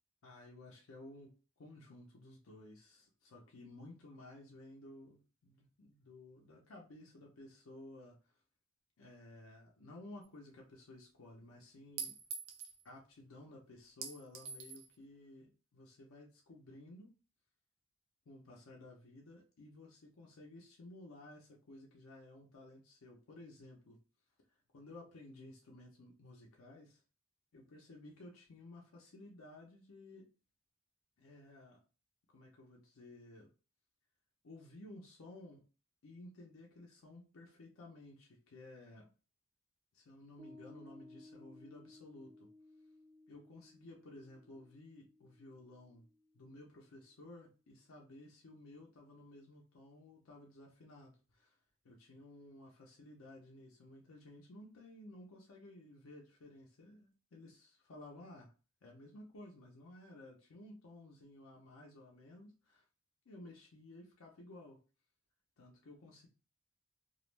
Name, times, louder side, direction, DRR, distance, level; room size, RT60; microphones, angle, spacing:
voice 1, 0.2-8.4 9.0-12.1 12.8-17.1 18.3-24.0 24.7-27.0 27.5-30.3 31.2-31.8 32.3-33.5 34.4-35.6 36.0-39.1 39.9-42.5 43.3-46.1 46.3-51.6 51.8-58.5 58.8-62.8 63.3-64.8 65.6-66.3, left 1 dB, 80° left, -1 dB, 0.5 m, -55 dB
Chink clink, 10.2-10.3 12.0-12.8 14.0-14.9, right 6 dB, 90° right, 0.5 m, -44 dB
Piano, 40.4-47.1, left 2 dB, 25° right, 0.6 m, -60 dB
2.3 x 2.0 x 3.1 m, 0.35 s
head